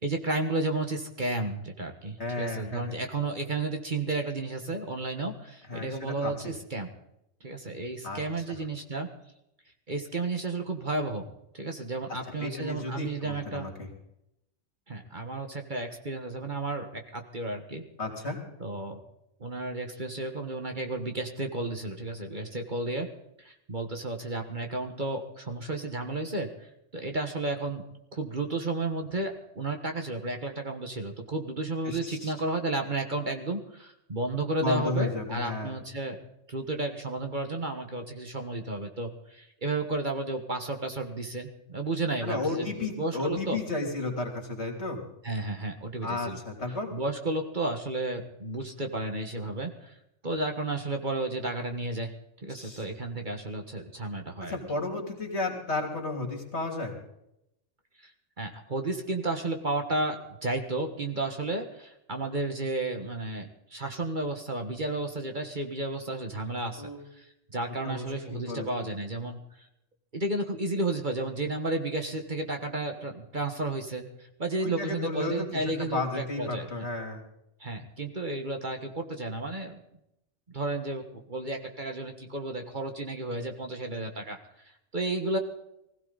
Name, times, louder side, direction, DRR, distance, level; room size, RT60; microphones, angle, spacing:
voice 1, 0.0-6.9 7.4-9.1 9.9-11.3 11.5-13.7 14.9-17.8 18.6-19.0 19.4-23.1 23.4-26.7 26.9-27.8 28.1-36.2 36.5-43.6 45.2-46.4 46.9-49.9 50.2-52.1 52.4-54.6 58.0-58.1 58.4-66.8 67.1-67.3 67.5-69.7 70.1-76.9 77.6-79.8 80.5-84.4 84.6-85.4, right 2 dB, 40° right, 4 dB, 1.7 m, -32 dB
voice 2, 2.2-2.9 5.7-6.5 8.0-8.2 12.4-13.9 18.0-18.4 31.8-32.3 34.6-35.7 42.2-45.0 46.0-46.9 52.6-52.8 54.4-56.9 66.8-67.0 67.8-68.7 74.6-77.2, left 2 dB, 60° left, 2 dB, 3.4 m, -33 dB
20.5 x 15.5 x 4.1 m, 0.82 s
omnidirectional pair, 1.3 m